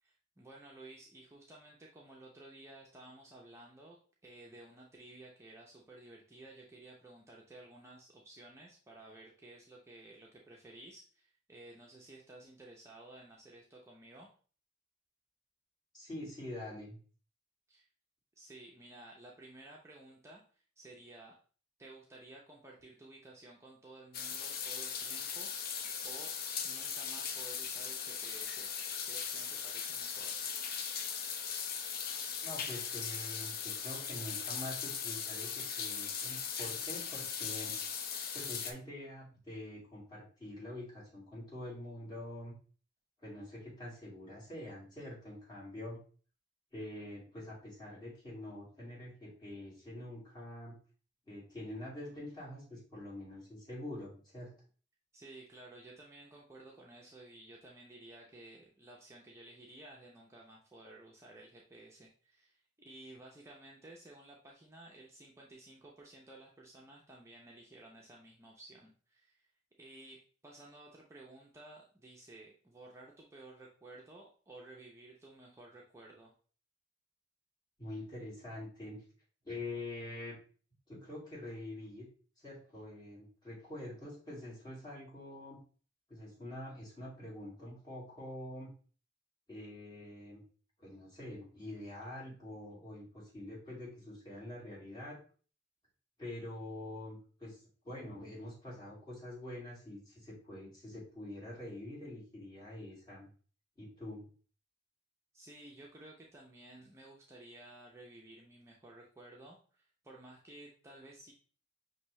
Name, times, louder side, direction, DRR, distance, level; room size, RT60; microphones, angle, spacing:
voice 1, 0.0-4.0 4.2-14.3 17.7-17.9 18.4-21.4 21.8-25.7 26.0-26.4 26.6-28.7 29.0-30.4 55.1-69.5 69.8-76.3 105.3-111.3, right 2 dB, 15° right, -2 dB, 0.5 m, -54 dB
voice 2, 15.9-17.0 32.4-37.8 38.3-42.5 43.2-46.0 46.7-50.7 51.3-54.5 77.8-79.0 79.4-80.4 80.9-82.1 82.4-85.6 86.1-88.7 89.5-90.4 90.8-95.2 96.2-103.3 103.8-104.3, left 1 dB, 25° left, -7 dB, 2.4 m, -45 dB
sound 1, 24.1-38.7, left 7 dB, 55° left, 0.5 m, -39 dB
5.7 x 2.7 x 3.1 m, 0.41 s
head